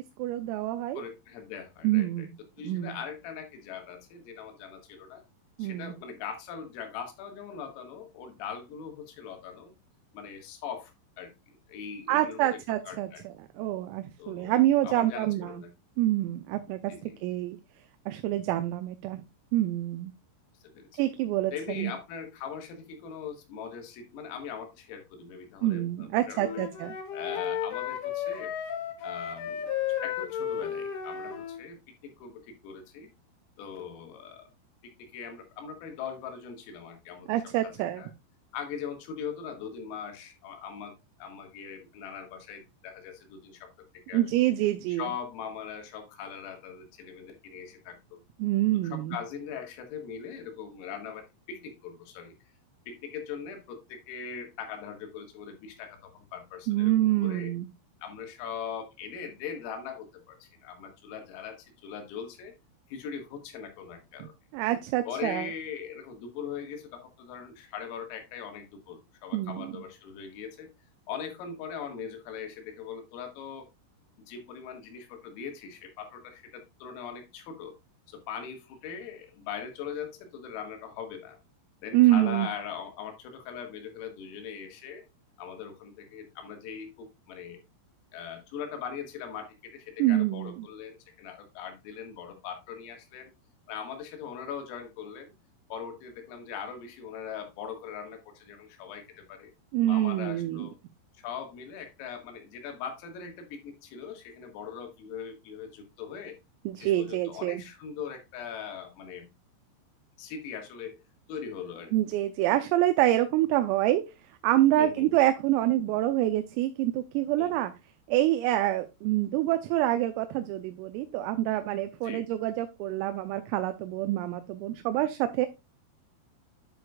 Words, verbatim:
করেও দেওয়া হয়। করে হ্যাঁ, দেয়া হয়। হুম, রাইট, রাইট। তো হুম। তুলসীতে আরেকটা নাকি জাত আছে যেটা আমার জানা ছিল না। সেটা হুম। মানে গাছটাও যা গাছটাও যেমন লতানো, ওর ডালগুলো হচ্ছে লতানো। মানে সফট আরকি। এই এইগুলোর আচ্ছা, মধ্যে আচ্ছা, একটু আচ্ছা, হার্ড আচ্ছা। থাকে। ও তো আসলে আমিও আমার জানা জানতাম ছিল না। না। হুম, আপনার জি, কাছ জি, জি। থেকেই আসলে জানলাম এটা। হুম, বুঝতে পেরেছি। ঠিকই তো এমনি বলেছেন। আপনার খাবার সাথে কি কোন স মজার স্মৃতি মানে আমি আমারটা শেয়ার করি মেবি তাহলে হুম, আ আচ্ছা, বেটার আচ্ছা, হবে। আচ্ছা। অ্যা আমাদের হচ্ছে আম একদম ছোটবেলায় আমরা হচ্ছে পিকনিক করব ঠিক করেছি। তো আ পিকনিকে আমরা আমরা প্রায় দশ বারো জন ছিলাম আরকি আমাদের সব আচ্ছা, আচ্ছা। কাজিনরা। আগে যেমন ছুটি হতো না দুই তিন মাস আ আম্মা আম্মা গিয়ে নানার বাসায় দেখা যাচ্ছে দুই তিন সপ্তাহ থেকে জি, আসলো। জি, জি। সব মামারা, সব খালারা তাদের ছেলেমেয়েদেরকে নিয়ে এসে থাকতো। তো হুম। সব কাজিনরা একসাথে মিলে এরকম রান্নাবাড়ি পিকনিক করব সরি। পিকনিকের জন্যে প্রত্যেকে টাকা ধার্য করেছে বোধহয় ৳বিশ তখন পার পারসন এরকম করে হুম। আমরা সব এনে দেন রান্না করতে পারছি না। আমরা চুলা জ্বালাচ্ছি, চুলা জ্বলছে, খিচুড়ি হচ্ছে না কোন এক কারণে। আচ্ছা, আচ্ছা। পরে এরকম দুপুর হয়ে গেছে তখন তো ধরেন সাড়ে বারোটা এক টাই অনেক দুপুর। সবার হুম। খাবার-দাবার শুরু হয়ে গিয়েছে। অনেকক্ষণ পরে আমার মেজো খালা এসে দেখে বলে, "তোরা তো যে পরিমাণ জিনিসপত্র দিয়েছিস সেই পাত্রটা সেটার তুলনায় অনেক ছোট। সো পানি ফুটে বাইরে চলে যাচ্ছে, তোদের রান্নাটা হবে না।" দেন খালা হুম। আর আ আমার ছোট খালা আর মেজো খালা দুই জনে এসে আমাদের ওখান থেকে আমরা যেই খুব মানে আ চুলাটা বানিয়েছিলাম মাটি কেটে সেটাকে আরো বড় হুম। করলেন। সেখানে আরো কাঠ দিলেন, বড় পাত্র নিয়ে আসলেন। আর আমাদের সাথে ওনারাও জয়েন করলেন। পরবর্তীতে দেখলাম যে আরো বেশি উনারা বড় করে রান্না করছে যেন সবাই খেতে পারে। মামারা আসলো। হুম। সব মিলে একটা মানে যেটা বাচ্চাদের একটা পিকনিক ছিল সেখানে বড়রাও কিভাবে, কিভাবে যুক্ত হয়ে জি, শেষ জি, পর্যন্ত জি। অনেক সুন্দর একটা মানে স্মৃতি আসলে তৈরি হলো আরকি। জি, জি। আসলেই তাই এরকমটা হয়। আমরা হুম, হুম, কিন্তু এখন অনেক বড় হয়ে গেছি। কিন্তু কি হলো হুম, না? হুম। এই অ্যা উম দুই বছর আগের কথা যদি বলি, তো আমরা মানে জি। ফোনে যোগাযোগ করলাম আমার খালাতো বোন, মামাতো বোন সবার সাথে।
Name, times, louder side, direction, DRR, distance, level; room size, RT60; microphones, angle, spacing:
voice 1, 0.2-1.0 1.8-2.3 2.6-3.0 5.6-5.9 12.1-13.1 13.6-15.6 16.0-17.6 18.1-19.2 19.5-20.1 21.0-21.9 25.6-26.9 37.3-38.0 44.1-45.1 48.4-49.2 56.7-57.7 64.2-64.3 64.5-65.5 69.3-69.8 81.9-82.5 90.0-90.7 99.7-100.7 106.7-107.6 111.9-114.0 114.4-117.7 118.1-125.5, right 14 dB, 90° right, 8 dB, 3.4 m, -26 dB
voice 2, 0.9-2.3 2.6-5.2 5.6-9.7 10.1-10.9 11.2-12.6 12.9-13.2 14.2-15.7 16.9-17.2 20.6-21.0 21.5-26.6 27.1-28.5 29.0-29.7 30.0-33.1 33.6-34.5 34.8-37.3 37.6-38.1 38.5-43.7 44.1-44.5 44.9-48.2 48.8-52.3 52.9-57.5 58.0-62.5 62.9-64.3 65.0-70.7 71.1-73.7 74.3-77.7 78.1-81.4 81.8-85.0 85.4-87.6 88.1-93.3 93.7-95.3 95.7-99.5 99.9-100.8 101.2-106.4 106.8-109.3 110.2-111.0 111.3-111.9 114.8-115.1 117.4-117.6 122.0-122.3, left 7 dB, 85° left, 4 dB, 4.3 m, -41 dB
Wind instrument woodwind instrument, 26.4-31.6, left 9 dB, 65° left, 2.0 m, -33 dB
9.8 x 7.8 x 2.3 m, 0.23 s
omnidirectional pair, 5.9 m